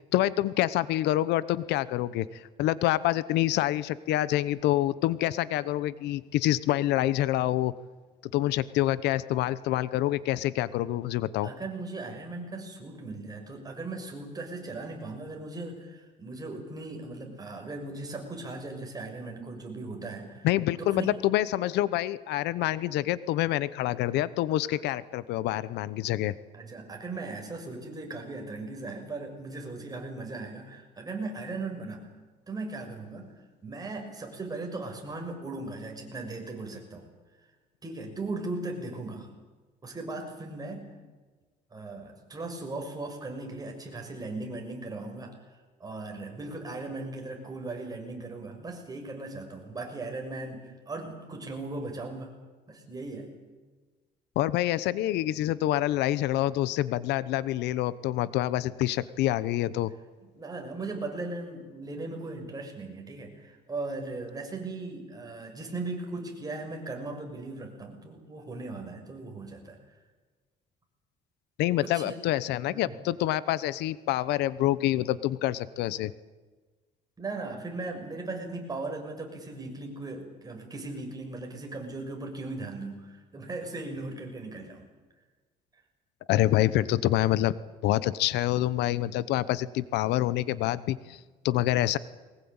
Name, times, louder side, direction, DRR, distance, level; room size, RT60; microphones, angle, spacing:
voice 1, 0.1-7.7 8.3-11.5 20.4-26.3 54.4-59.9 71.6-76.1 86.3-87.6 87.8-91.2 91.4-92.0, left 14 dB, 85° left, 17 dB, 1.0 m, -27 dB
voice 2, 11.4-20.5 20.9-21.2 24.7-24.8 26.5-32.1 32.5-33.3 33.6-37.1 37.8-39.3 39.8-40.9 41.7-45.4 45.8-52.3 52.7-53.3 60.2-69.8 71.8-72.2 72.7-72.9 77.2-84.9, right 2 dB, 20° right, 2 dB, 6.6 m, -38 dB
23.0 x 19.5 x 8.9 m, 1.3 s
cardioid pair, 110°, 17 cm